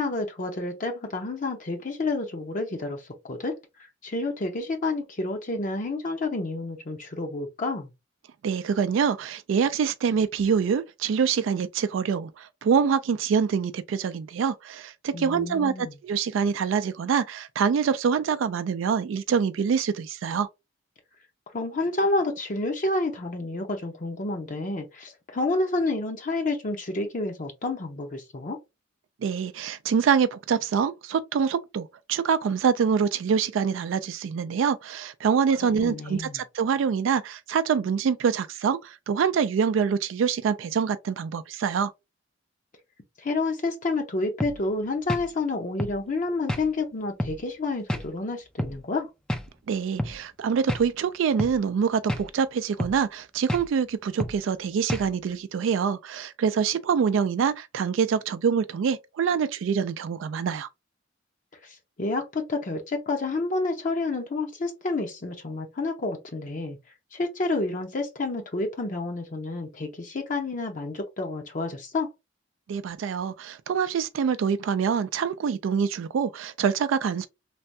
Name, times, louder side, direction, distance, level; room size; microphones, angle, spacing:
voice 1, 0.0-3.5 3.8-7.9 15.1-16.0 21.5-28.6 35.8-36.4 43.2-49.1 61.6-66.8 67.1-72.1, left 2 dB, 40° left, 0.6 m, -29 dB
voice 2, 8.4-20.5 29.2-41.9 49.7-60.7 72.7-77.3, right 6 dB, 80° right, 0.3 m, -25 dB
sound 1, 44.4-44.6 45.1-45.3 45.8-46.0 46.5-46.7 47.2-47.4 47.9-48.1 48.6-48.8 49.3-49.5 50.0-50.2 50.7-50.9 51.4-51.6 52.1-52.3 52.8-53.0 53.5-53.7 54.2-54.4 54.9-55.1, left 1 dB, 5° left, 0.3 m, -29 dB
3.3 x 2.1 x 2.6 m
head